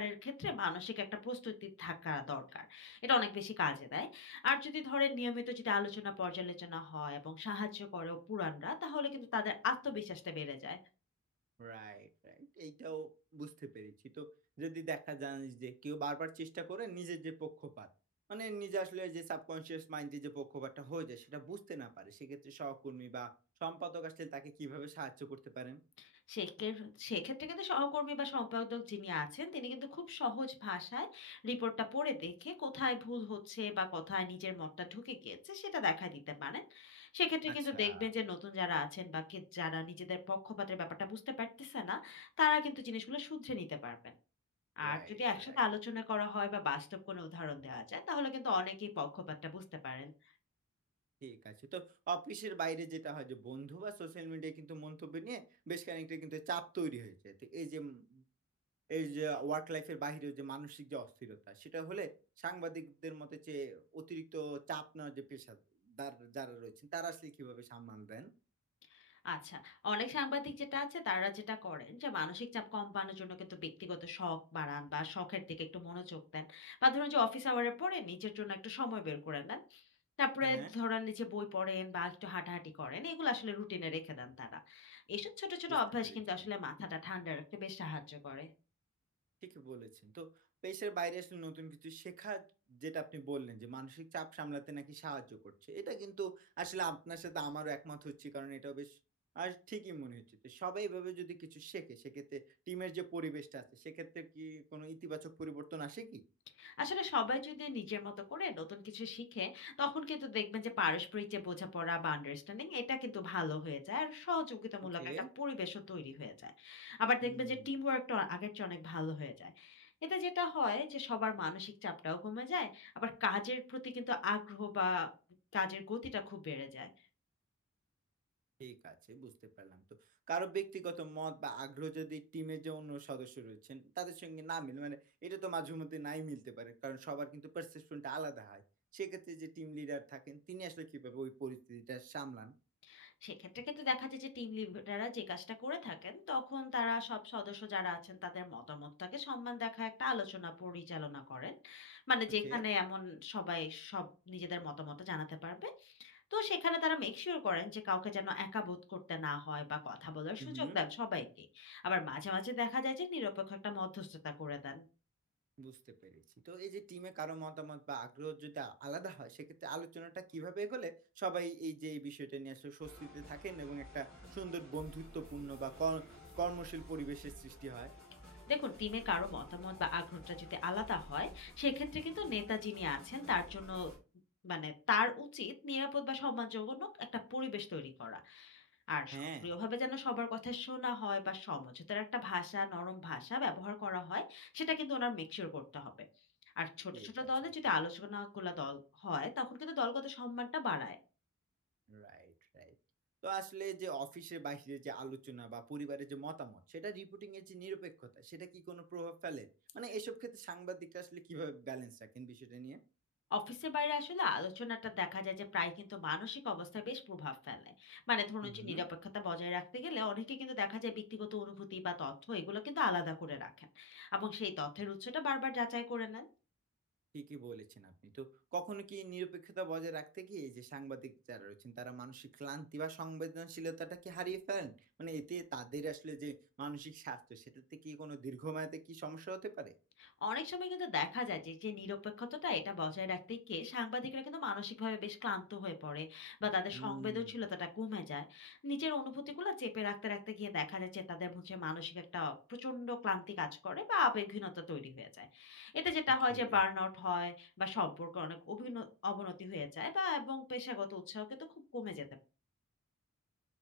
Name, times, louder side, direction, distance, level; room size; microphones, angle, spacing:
voice 1, 0.0-10.8 26.3-44.1 44.8-50.1 69.2-79.8 80.2-88.5 106.6-115.0 115.4-125.1 125.5-126.9 142.9-143.4 143.8-164.9 178.5-183.9 184.4-186.9 187.3-195.9 196.6-201.0 213.3-218.9 219.1-226.3 240.2-261.4 261.7-262.2, left 5 dB, 60° left, 0.5 m, -37 dB
voice 2, 11.6-14.3 14.6-17.9 18.3-23.3 23.6-25.8 37.7-38.1 44.8-45.6 51.2-58.2 58.9-62.1 62.4-68.3 80.4-80.7 86.0-86.2 89.5-90.3 90.6-92.4 92.7-99.0 99.4-102.4 102.7-106.2 115.0-115.3 117.2-117.6 128.6-129.3 129.6-129.8 130.3-138.6 138.9-142.5 152.4-152.6 160.4-160.8 165.6-165.8 166.0-176.0 176.4-177.9 189.1-189.5 196.9-197.1 201.9-202.7 203.2-209.5 209.7-212.8 218.4-218.8 227.1-228.3 228.5-234.7 235.0-239.7 246.7-247.4 256.3-256.4, right 4 dB, 40° right, 0.3 m, -43 dB
sound 1, 172.8-184.0, left 1 dB, 5° left, 1.5 m, -54 dB
4.0 x 2.1 x 2.6 m
head